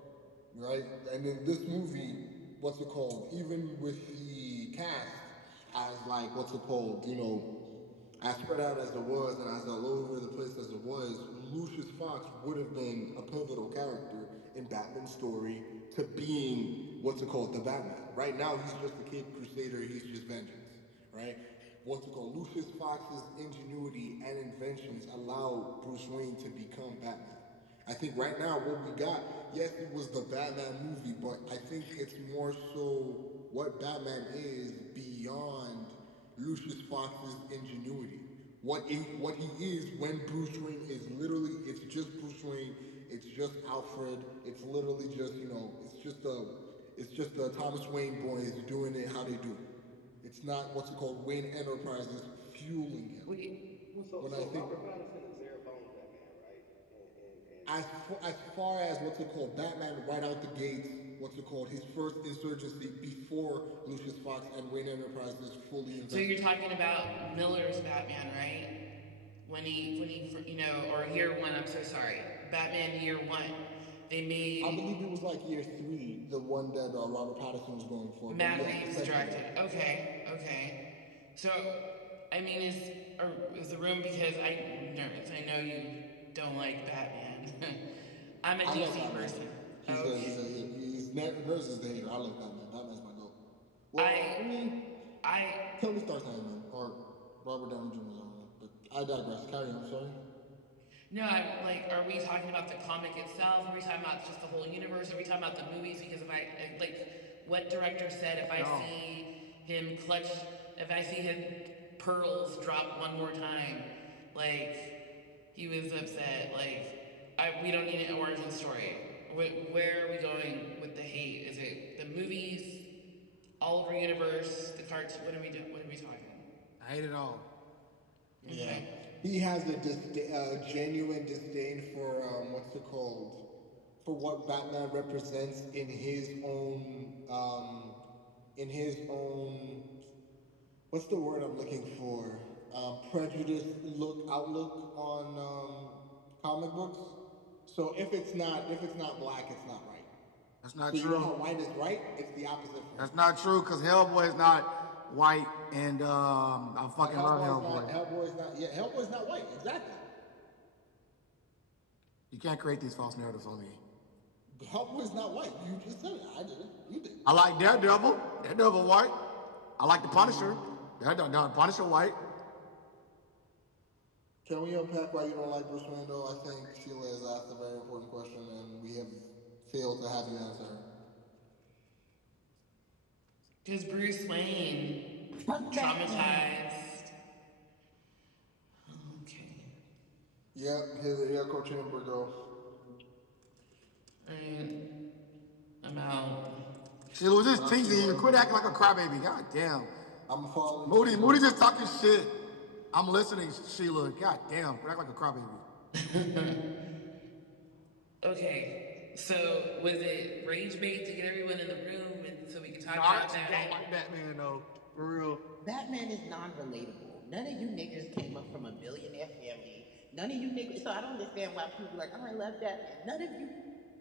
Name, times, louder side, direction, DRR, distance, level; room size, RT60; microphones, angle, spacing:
voice 1, 0.5-2.2 2.6-7.5 8.2-14.3 14.5-15.6 15.9-16.7 17.0-20.6 21.1-21.5 21.8-27.3 27.9-33.2 33.5-35.9 36.4-38.2 38.6-46.5 47.0-49.6 50.2-53.3 54.2-54.6 57.7-66.2 74.6-79.4 88.6-89.3 89.8-93.3 93.9-94.7 95.8-97.0 97.4-100.2 128.4-128.8 129.2-133.4 134.1-137.9 138.6-139.8 140.9-146.0 146.4-147.1 147.7-150.0 150.8-153.1 157.0-160.0 164.5-167.2 170.1-170.8 174.5-179.2 179.7-180.8 190.5-192.4 197.6-198.2 200.3-201.4, right 1 dB, 30° right, 5 dB, 1.2 m, -39 dB
voice 2, 54.0-56.6 56.9-57.8, left 1 dB, 45° left, -4 dB, 5.1 m, -47 dB
voice 3, 66.1-68.7 69.5-72.3 72.5-73.5 73.8-74.8 78.3-80.8 81.4-81.8 82.3-82.9 83.2-86.0 86.3-89.5 89.9-90.3 94.0-94.3 95.2-95.6 100.9-109.2 109.7-110.5 110.8-111.5 112.0-113.9 114.3-114.9 115.6-116.9 117.4-119.0 119.3-122.8 123.6-126.4 128.4-128.8 183.6-185.0 185.7-187.0 188.8-189.7 194.2-194.8 195.8-196.6 197.1-197.2 205.9-207.0 208.2-208.8 209.1-213.7, right 2 dB, 80° right, 3 dB, 2.4 m, -35 dB
sound 1, 67.0-73.3, right 5 dB, 20° left, 1.3 m, -55 dB
voice 4, 126.8-127.4 150.6-151.3 153.0-154.6 155.1-155.5 155.7-157.9 162.4-163.7 167.3-169.1 169.8-170.6 171.0-172.1 197.1-199.9 200.9-202.3 202.9-205.6 212.9-214.6 215.0-215.4, left 5 dB, 70° left, 13 dB, 0.6 m, -28 dB
voice 5, 185.3-186.5 215.6-223.5, right 1 dB, 5° right, 1 dB, 2.3 m, -40 dB
27.0 x 22.0 x 8.0 m, 2.4 s
head